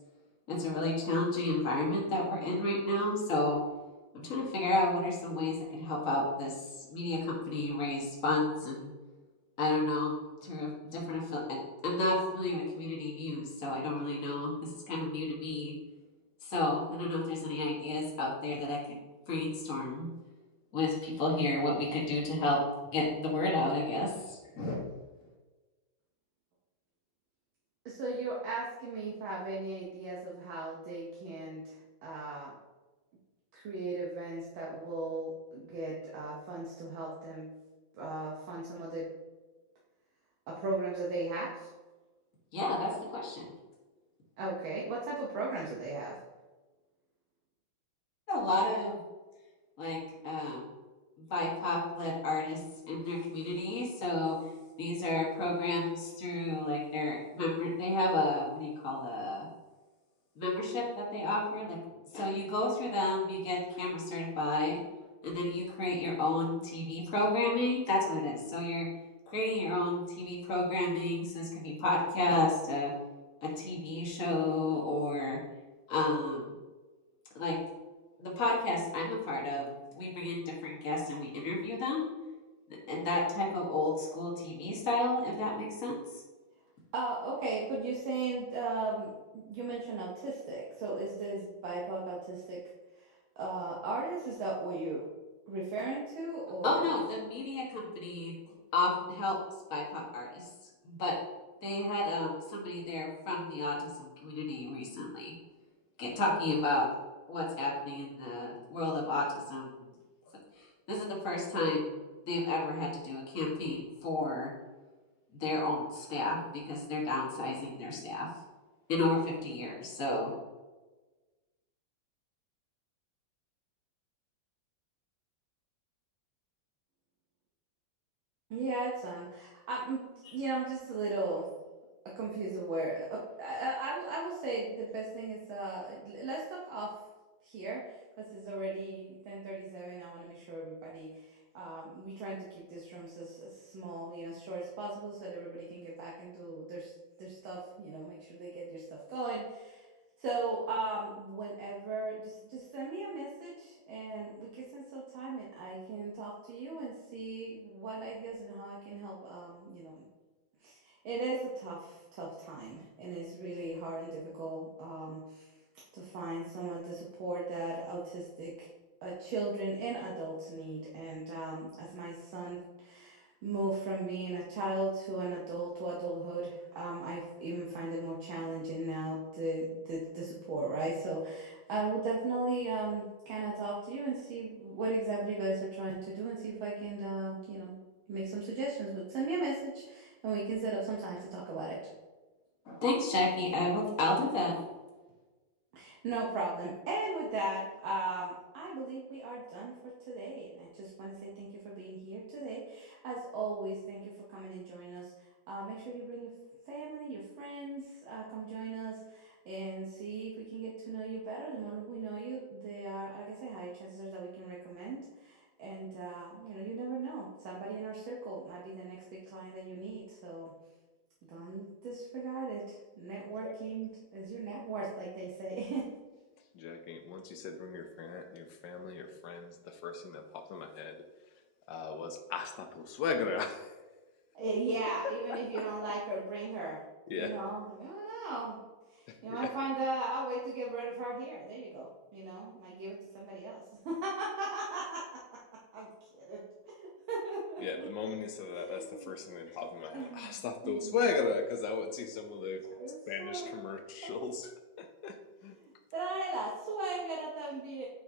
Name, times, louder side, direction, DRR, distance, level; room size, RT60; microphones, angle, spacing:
voice 1, 0.5-3.6 4.1-8.9 9.6-10.1 10.4-11.6 11.8-14.5 14.9-15.7 16.4-19.0 19.3-20.1 20.7-22.6 22.9-24.8 42.5-43.5 48.3-49.0 49.8-50.0 50.2-50.6 51.2-52.6 52.9-54.4 54.8-59.5 60.4-61.8 62.1-64.8 65.2-68.9 69.3-72.9 73.4-75.4 75.9-76.4 77.4-77.6 78.2-82.1 82.9-86.0 96.6-99.4 99.7-100.4 100.9-101.1 101.6-105.3 106.0-106.9 107.3-109.9 110.6-111.8 112.3-114.5 115.3-118.3 118.9-120.3 192.7-194.5, left 2 dB, 45° left, -4 dB, 1.7 m, -32 dB
voice 2, 27.9-32.5 33.5-37.5 38.0-39.1 40.5-41.7 44.4-46.2 86.9-92.6 93.0-93.1 93.4-95.1 95.5-96.9 128.5-130.1 130.3-131.5 132.1-136.9 137.4-146.9 147.2-149.9 150.2-160.0 160.6-165.5 165.9-168.7 169.0-187.7 188.1-191.9 195.7-205.1 205.5-206.3 206.7-220.5 221.3-225.9 234.4-236.8 237.1-238.6 238.9-245.9 246.2-247.9 248.5-249.1 249.9-251.0 252.8-253.7 254.0-254.2 255.9-257.9, right 3 dB, 85° right, -4 dB, 1.8 m, -38 dB
voice 3, 226.5-231.0 231.7-233.8 235.3-236.2 237.1-237.3 239.1-239.5 247.6-252.6 253.1-254.5 254.8-255.2 255.4-255.6, left 5 dB, 75° left, 5 dB, 1.2 m, -37 dB
9.8 x 4.7 x 2.7 m, 1.2 s
omnidirectional pair, 2.1 m